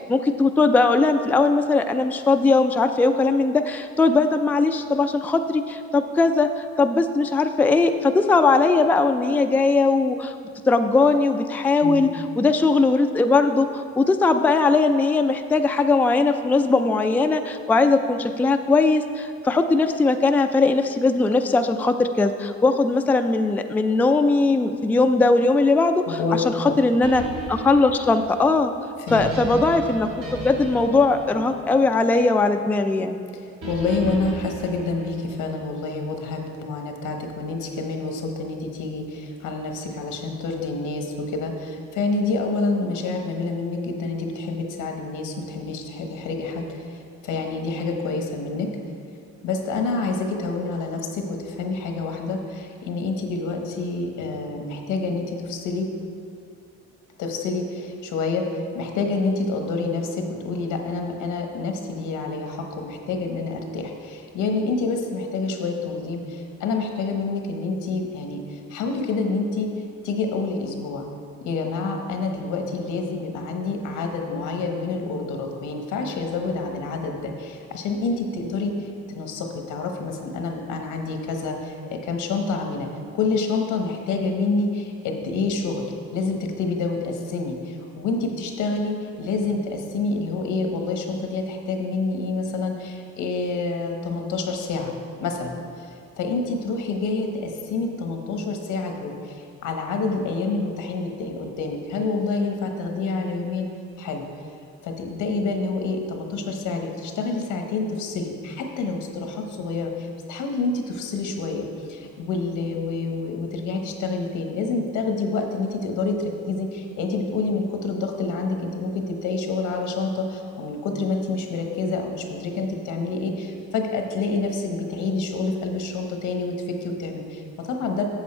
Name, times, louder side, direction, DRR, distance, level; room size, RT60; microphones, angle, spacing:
voice 1, 0.1-10.3 10.7-26.2 26.6-27.2 27.5-28.7 29.1-33.2, left 3 dB, 5° left, 7 dB, 0.3 m, -19 dB
voice 2, 11.8-12.3 26.1-26.7 29.0-29.3 33.6-48.7 49.4-55.9 57.2-71.1 71.4-82.9 83.1-85.8 86.1-94.9 95.2-95.9 96.1-103.7 104.0-104.2 104.8-128.0, left 3 dB, 85° left, 3 dB, 1.1 m, -28 dB
sound 1, 27.0-32.3 33.6-35.5, right 2 dB, 85° right, 1.8 m, -35 dB
8.0 x 7.1 x 4.4 m, 2.5 s
cardioid pair, 90°, 30 cm